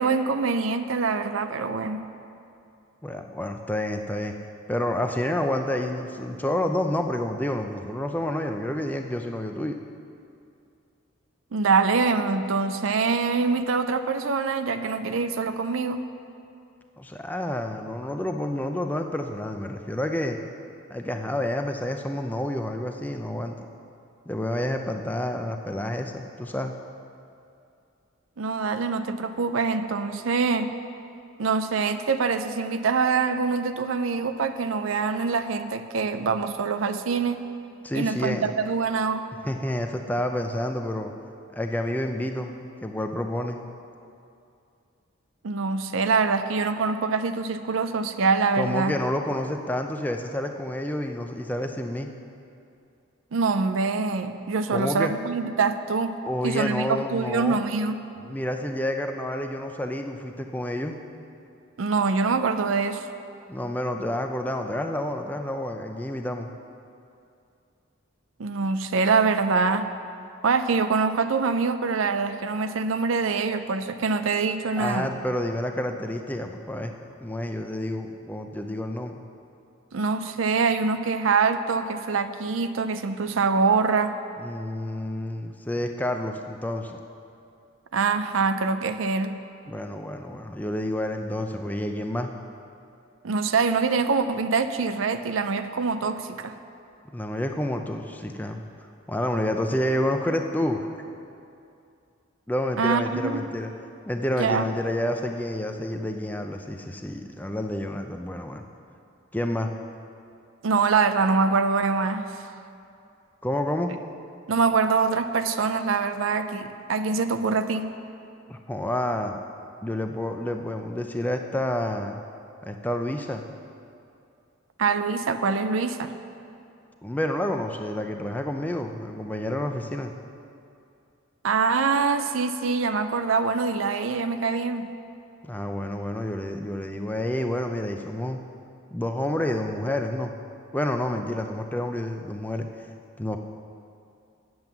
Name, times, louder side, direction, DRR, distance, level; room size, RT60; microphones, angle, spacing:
voice 1, 0.0-2.0 11.5-16.0 28.4-30.7 31.4-37.4 37.9-39.2 45.4-48.9 53.3-56.1 56.4-58.0 61.8-63.1 68.4-69.9 70.4-75.1 79.9-84.1 87.9-89.3 93.2-96.5 102.8-103.4 104.4-104.7 110.6-112.5 114.5-117.9 124.8-126.1 131.4-134.8, right 4 dB, 80° right, 10 dB, 0.5 m, -24 dB
voice 2, 3.0-4.3 4.7-9.8 17.0-20.4 20.9-23.6 24.3-26.7 37.8-38.5 39.4-41.1 41.5-43.6 48.6-52.1 54.7-55.1 56.2-57.6 58.2-61.0 63.5-66.5 74.8-76.9 77.2-79.2 84.4-87.0 89.7-92.3 97.1-98.6 99.1-100.9 102.5-103.7 104.1-108.6 109.3-109.7 113.4-113.9 118.5-119.4 119.8-122.2 122.6-123.4 127.0-130.2 135.4-138.4 138.9-140.3 140.7-142.9 143.2-143.4, left 1 dB, 10° left, 4 dB, 0.5 m, -29 dB
9.0 x 7.8 x 6.9 m, 2.5 s
head